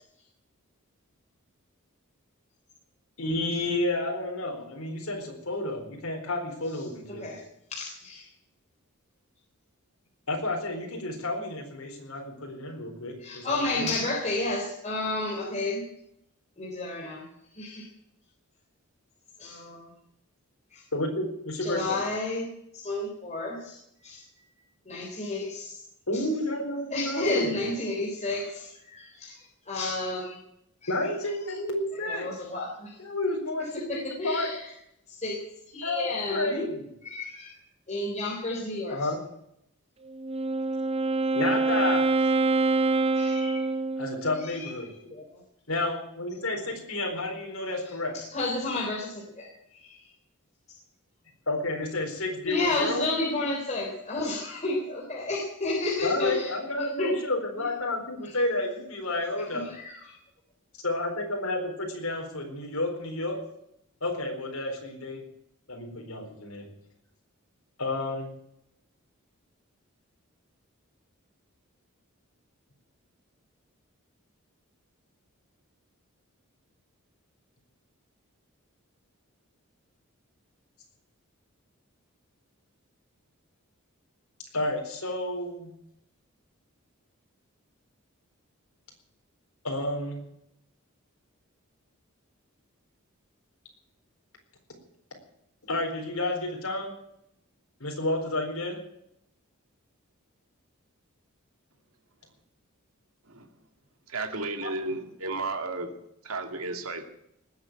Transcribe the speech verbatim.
Yeah, I don't know. I mean, you said it's a photo. You can't copy photos into it. Okay. That's why I said you can just tell me the information and I can put it in real quick. Oh, my, my birthday, yes. Um, okay. Let me do that right now. so, so what's your, what's your July twenty-fourth, nineteen eighty-six. um, nineteen eighty-six? That was a lot. We was born six p.m. Oh, in Yonkers, New York. Uh-huh. That's a tough neighborhood. Now, when you say six p.m., how do you know that's correct? Because it's on my birth certificate. Okay, it says six p.m. Yeah, I was literally born at six. I was like, okay. All right, I'm going to make sure that a lot of times people say that, you be like, hold up. So I think I'm going to have to put you down for New York, New York. Okay, well, actually, they let me put Yonkers in there. Um. All right, so um, all right, did you guys get the time? Mister Walters, are you there? Calculating it in, in my uh, cosmic insight.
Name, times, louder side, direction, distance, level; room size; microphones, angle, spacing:
voice 1, 3.2-7.3 10.3-13.9 20.9-22.0 26.1-27.6 30.9-32.4 33.0-34.5 35.8-36.8 38.9-39.2 41.3-42.1 44.0-44.9 45.7-48.2 51.5-53.1 56.0-59.7 60.8-63.4 64.0-65.2 65.7-66.7 67.8-68.3 84.5-85.7 89.6-90.2 95.7-97.0 97.8-98.8 104.6-104.7, left 2 dB, 75° left, 4.3 m, -31 dB
voice 2, 7.7-8.3 13.2-15.8 16.6-17.2 17.5-17.8 19.4-19.9 20.7-20.8 21.6-24.2 24.9-25.8 26.1-26.2 26.9-30.4 30.8-30.9 32.0-32.9 33.9-34.7 35.1-35.4 35.7-36.7 37.0-37.5 37.9-39.1 43.1-43.7 44.4-44.7 45.1-45.2 48.3-50.0 52.5-56.5 56.8-57.1 59.5-60.0, left 2 dB, 35° left, 3.6 m, -31 dB
Wind instrument woodwind instrument, 40.1-44.4, right 3 dB, 25° right, 0.6 m, -25 dB
voice 3, 104.1-105.9 106.2-107.0, right 3 dB, 75° right, 2.2 m, -32 dB
19.5 x 8.0 x 9.0 m
head